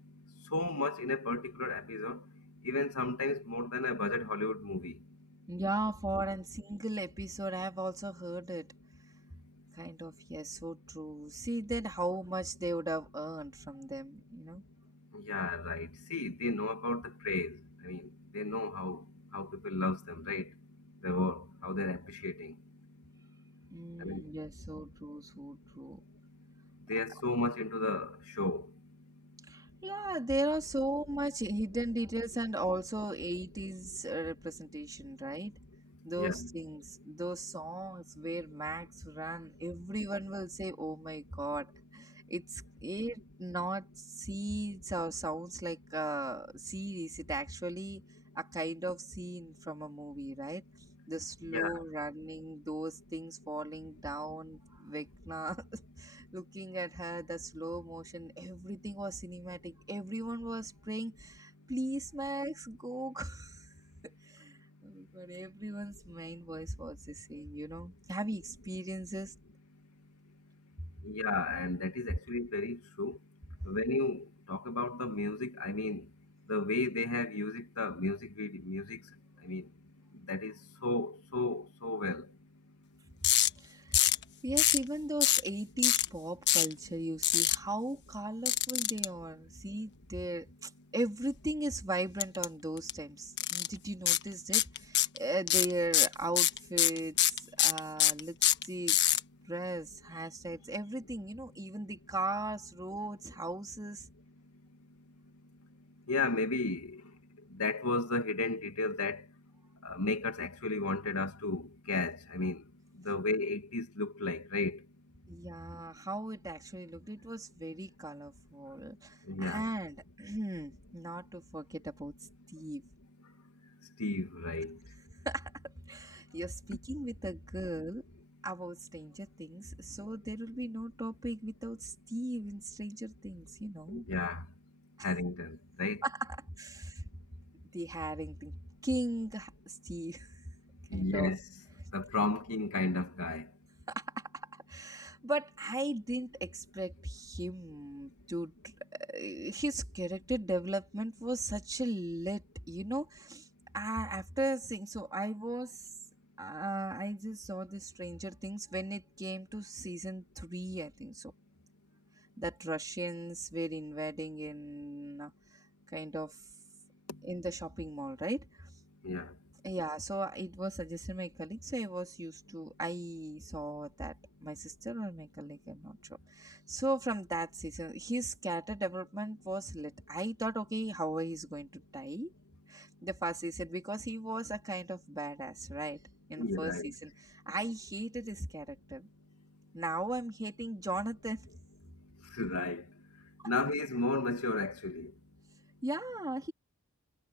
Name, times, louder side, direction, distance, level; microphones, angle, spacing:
voice 1, 0.5-2.2 2.6-5.0 15.1-17.6 17.8-18.1 18.3-19.0 19.3-20.5 21.0-22.5 24.0-24.2 26.9-28.7 36.2-36.5 51.5-51.8 71.0-73.2 73.6-76.0 76.5-79.0 79.4-79.6 80.3-80.5 80.8-82.3 106.1-107.0 107.5-109.2 109.8-112.6 113.0-114.8 119.3-119.7 124.0-124.8 133.9-134.4 135.0-136.0 140.9-141.4 141.9-143.5 169.0-169.3 186.4-186.9 192.3-192.8 193.4-195.1, left 3 dB, 85° left, 2.5 m, -34 dB
voice 2, 5.5-8.7 9.7-14.6 23.7-26.0 29.5-35.5 36.0-43.8 44.1-48.0 48.3-50.6 51.1-63.7 64.3-69.3 72.1-72.2 73.6-73.7 83.6-84.0 84.4-99.2 99.5-104.1 115.3-122.1 122.5-122.8 125.2-125.5 125.9-128.0 128.4-134.1 135.0-135.1 136.0-137.0 137.7-138.5 138.8-140.4 140.9-141.3 142.2-142.3 143.9-148.7 149.1-153.5 153.7-155.8 156.4-161.3 162.4-165.6 165.9-166.4 167.2-168.7 169.6-174.1 174.4-176.0 176.3-182.3 182.7-186.0 186.3-189.1 189.7-191.4 195.8-196.5, right 1 dB, 15° right, 4.0 m, -38 dB
sound 1, 83.2-83.5 83.9-84.2 84.6-84.8 85.2-85.5 85.8-86.0 86.5-86.7 87.2-87.5 88.5-89.0 92.2-92.5 92.8-92.9 93.4-93.7 94.1-94.2 94.5-95.2 95.5-99.2, left 12 dB, 50° left, 1.6 m, -25 dB
head